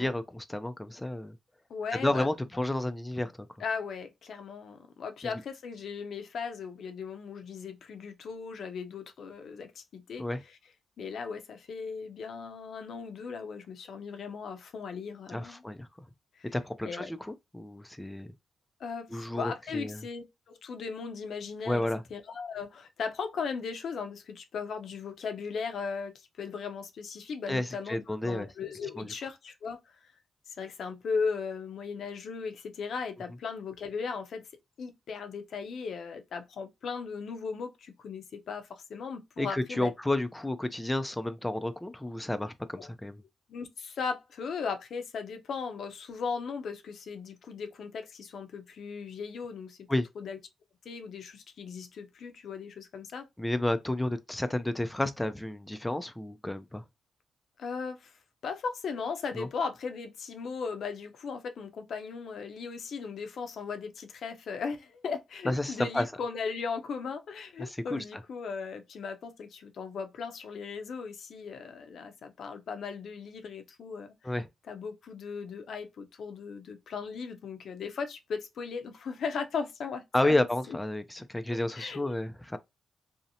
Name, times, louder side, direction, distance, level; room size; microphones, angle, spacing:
voice 1, 0.0-1.4 2.0-3.5 10.2-10.4 15.3-15.9 16.5-18.3 19.1-20.0 21.7-22.0 27.5-28.5 29.0-29.1 39.4-43.2 49.9-50.1 53.4-56.8 59.3-59.5 65.5-66.1 67.6-68.0 74.2-74.5 80.1-82.6, left 1 dB, 10° left, 0.4 m, -31 dB
voice 2, 1.7-2.3 3.6-10.3 11.0-15.6 16.4-16.5 16.8-17.1 18.8-21.9 22.1-26.1 26.4-30.1 30.6-34.5 34.8-39.9 42.8-42.9 43.5-49.9 50.2-50.4 50.8-53.3 57.6-58.1 58.4-74.3 74.7-80.4 80.7-80.8 81.5-82.1, left 5 dB, 70° left, 0.6 m, -37 dB
2.7 x 2.0 x 2.6 m
cardioid pair, 65°, 0 cm